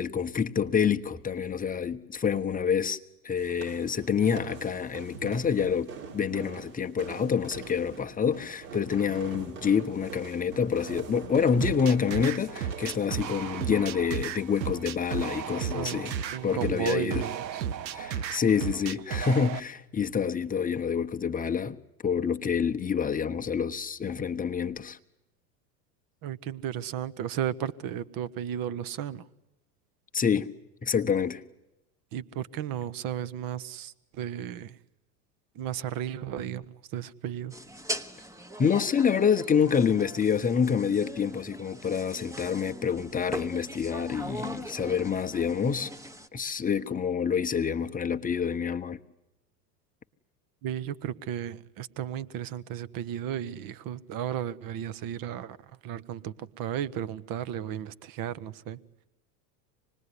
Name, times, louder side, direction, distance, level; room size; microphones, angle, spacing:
voice 1, 0.0-3.0 3.2-16.1 16.4-17.2 17.9-25.0 30.1-30.5 30.8-31.4 38.6-45.9 46.3-49.0, left 7 dB, 15° left, 0.9 m, -27 dB
sound 1, 3.4-18.1, right 5 dB, 70° right, 6.3 m, -45 dB
sound 2, 11.6-19.6, right 8 dB, 85° right, 0.9 m, -34 dB
voice 2, 16.3-17.7 26.2-29.3 32.1-34.8 35.5-37.6 50.6-55.6 55.8-58.8, right 10 dB, 45° right, 1.2 m, -34 dB
sound 3, 37.5-46.3, equal, 5° right, 1.1 m, -40 dB
26.0 x 20.5 x 9.8 m
hypercardioid pair, 95°, 50 cm